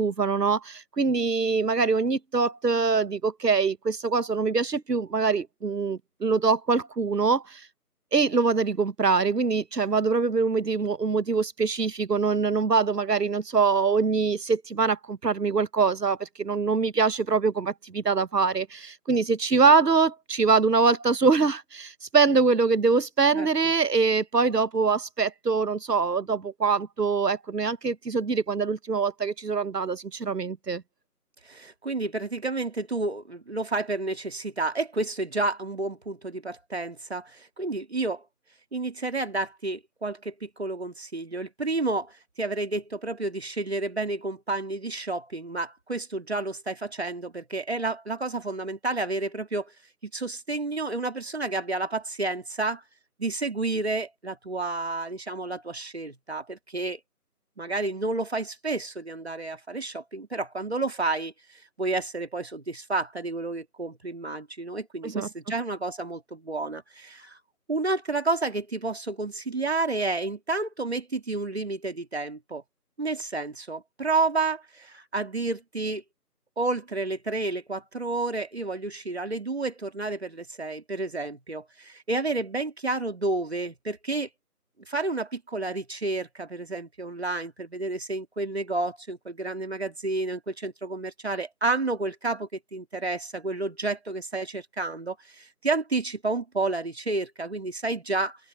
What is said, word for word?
stufano, no, quindi magari ogni tot dico: "Okay, questo coso non mi piace più", magari, mhmm, lo do a qualcuno e lo vado a ricomprare. Quindi, cioè, vado proprio per un motivo un motivo specifico, non non vado magari, non so, ogni settimana a comprarmi qualcosa, perché non non mi piace proprio come attività da fare. Quindi se ci vado, ci vado una volta sola, spendo quello che devo Certo. spendere e poi dopo aspetto, non so, dopo quanto ecco, neanche ti so dire quando è l'ultima volta che ci sono andata sinceramente. Quindi praticamente tu, mhmm, lo fai per necessità e questo è già un buon punto di partenza. Quindi io inizierei a darti qualche piccolo consiglio. Il primo ti avrei detto proprio di scegliere bene i compagni di shopping, ma questo già lo stai facendo perché è la la cosa fondamentale avere proprio il sostegno e una persona che abbia la pazienza di seguire la tua diciamo, la tua scelta, perché magari non lo fai spesso di andare a fare shopping, però quando lo fai vuoi essere poi soddisfatta di quello che compri immagino, e quindi questa è Esatto. già una cosa molto buona. Un'altra cosa che ti posso consigliare è intanto mettiti un limite di tempo, nel senso prova a dirti oltre le tre, le quattro ore, io voglio uscire alle due e tornare per le sei, per esempio, e avere ben chiaro dove, perché fare una piccola ricerca, per esempio online, per vedere se in quel negozio, in quel grande magazzino, in quel centro commerciale hanno quel capo che ti interessa, quell'oggetto che stai cercando, ti anticipa un po' la ricerca, quindi sai già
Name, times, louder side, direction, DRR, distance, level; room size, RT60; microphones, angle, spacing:
voice 1, 0.0-7.6 8.1-30.8 65.0-65.3, right 4 dB, 90° right, 1.1 m, -24 dB
voice 2, 23.3-23.7 31.4-38.2 38.7-49.7 50.0-52.8 53.2-57.0 57.6-67.4 67.7-72.6 73.0-76.0 76.6-84.3 84.9-98.4, right 3 dB, 40° right, 2.4 m, -30 dB
open air
figure-of-eight pair, 170°, 47 cm